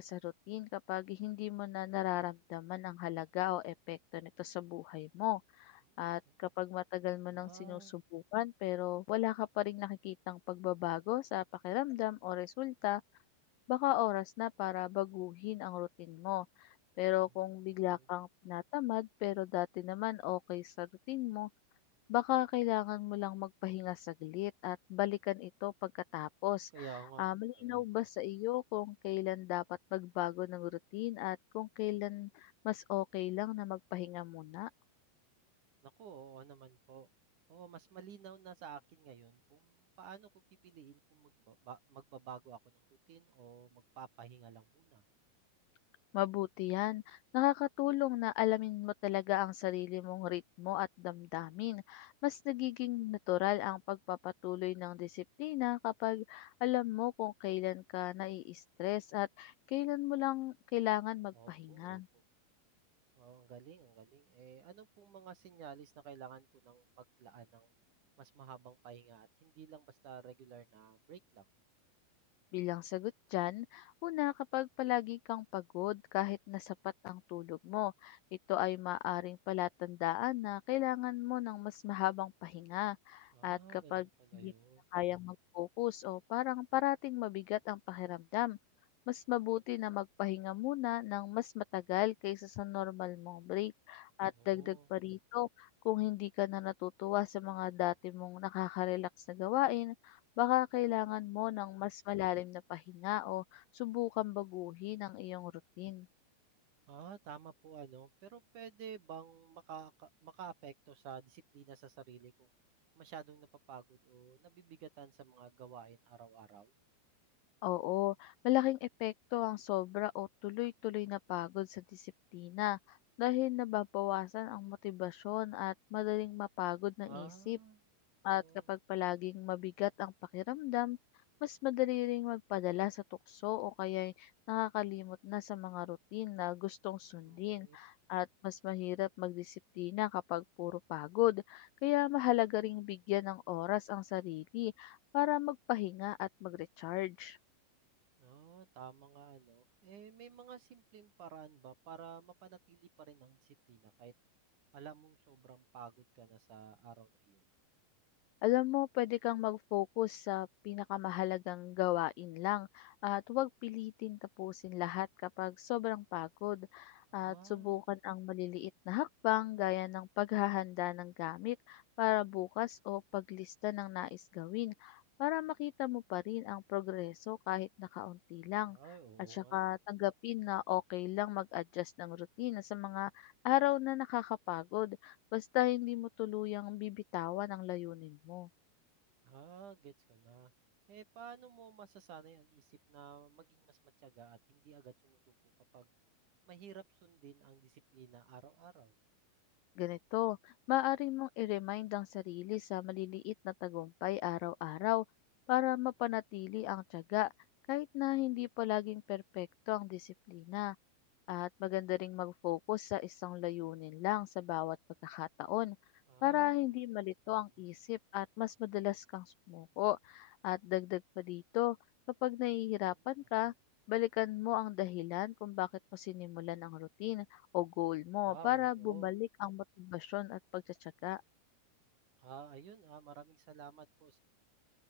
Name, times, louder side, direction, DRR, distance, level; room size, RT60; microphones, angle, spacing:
voice 1, 0.0-13.0 13.7-21.5 22.1-34.7 46.1-62.1 72.5-78.2 78.5-84.1 84.3-84.5 84.9-88.6 89.1-105.5 105.8-106.1 117.6-127.6 128.2-128.4 128.7-131.0 131.4-147.4 158.4-178.8 179.3-188.5 199.8-205.1 205.5-207.3 207.7-210.8 211.3-214.8 215.0-215.8 216.2-221.8 222.2-223.5 223.9-231.2, left 18 dB, 90° left, 1.9 m, -36 dB
voice 2, 7.3-8.0 17.9-18.0 26.7-27.3 27.5-27.8 35.8-37.1 37.5-40.3 40.6-42.6 43.1-45.0 61.3-62.0 63.2-67.7 68.2-71.5 83.3-84.8 94.4-94.9 106.9-112.5 113.0-116.7 127.0-127.8 128.4-128.6 137.2-137.8 148.2-154.1 154.7-157.4 167.1-167.8 178.7-179.7 189.2-190.5 190.9-195.3 195.7-195.9 196.5-198.9 216.1-216.7 217.3-217.4 228.3-229.1 232.2-234.2, right 8 dB, 55° right, 3.4 m, -53 dB
open air
omnidirectional pair, 4.7 m